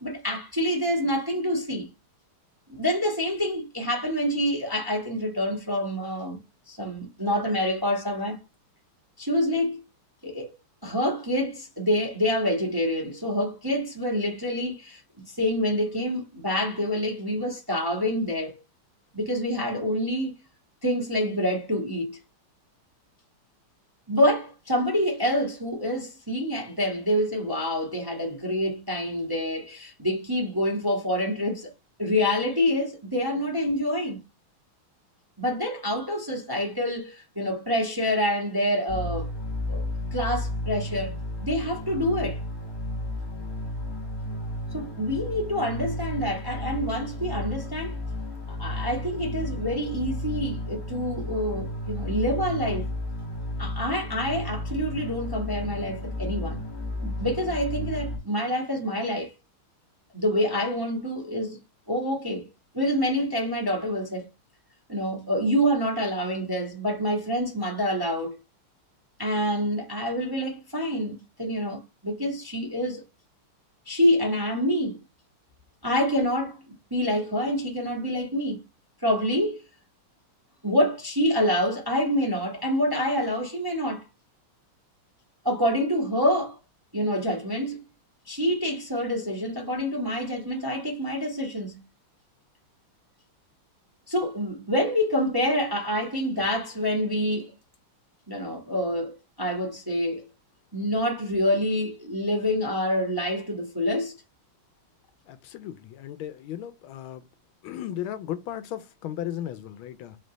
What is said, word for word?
but actually there's nothing to see. Then the same thing happened when she, I, I think, returned from uh, some North America or somewhere. She was like, eh, her kids, they they are vegetarian, so her kids were literally saying when they came back, they were like, we were starving there because we had only things like bread to eat. But somebody else who is seeing at them, they will say, wow, they had a great time there. They keep going for foreign trips. Reality is they are not enjoying. But then out of societal, you know, pressure and their uh, class pressure, they have to do it. So we need to understand that. And, and once we understand, I I think it is very easy to uh, you know live our life. I, I absolutely don't compare my life with anyone because I think that my life is my life. The way I want to is, oh, okay. Because many times my daughter will say, you know, uh, you are not allowing this, but my friend's mother allowed. And I will be like, fine. Then, you know, because she is she and I am me. I cannot be like her and she cannot be like me. Probably what she allows, I may not, and what I allow, she may not. According to her, you know judgments, she takes her decisions. According to my judgments, I take my decisions. So when we compare, i, I think that's when we, you know uh, I would say, not really living our life to the fullest. Absolutely. And uh, you know, uh, there are good parts of comparison as well, right? Uh,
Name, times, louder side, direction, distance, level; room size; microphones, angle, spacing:
voice 1, 0.0-1.9 2.7-6.4 6.7-8.4 9.2-9.8 10.2-10.5 10.8-15.0 15.3-18.6 19.1-20.3 20.8-22.2 24.1-31.7 32.0-34.2 35.4-39.3 39.7-42.4 44.7-48.0 48.5-52.9 53.6-56.6 57.0-59.3 60.1-61.6 61.9-62.5 62.7-64.3 64.9-68.4 69.2-73.0 73.9-75.0 75.8-76.6 76.9-78.6 79.0-79.6 80.6-84.0 85.4-86.6 86.9-87.8 88.3-91.8 94.1-97.5 98.3-100.3 100.7-104.1, equal, 15° right, 0.8 m, -27 dB
sound 1, 38.9-58.2, left 1 dB, 25° left, 1.4 m, -33 dB
voice 2, 105.3-107.2 107.6-110.2, left 11 dB, 80° left, 1.3 m, -35 dB
3.9 x 3.2 x 3.9 m
omnidirectional pair, 2.4 m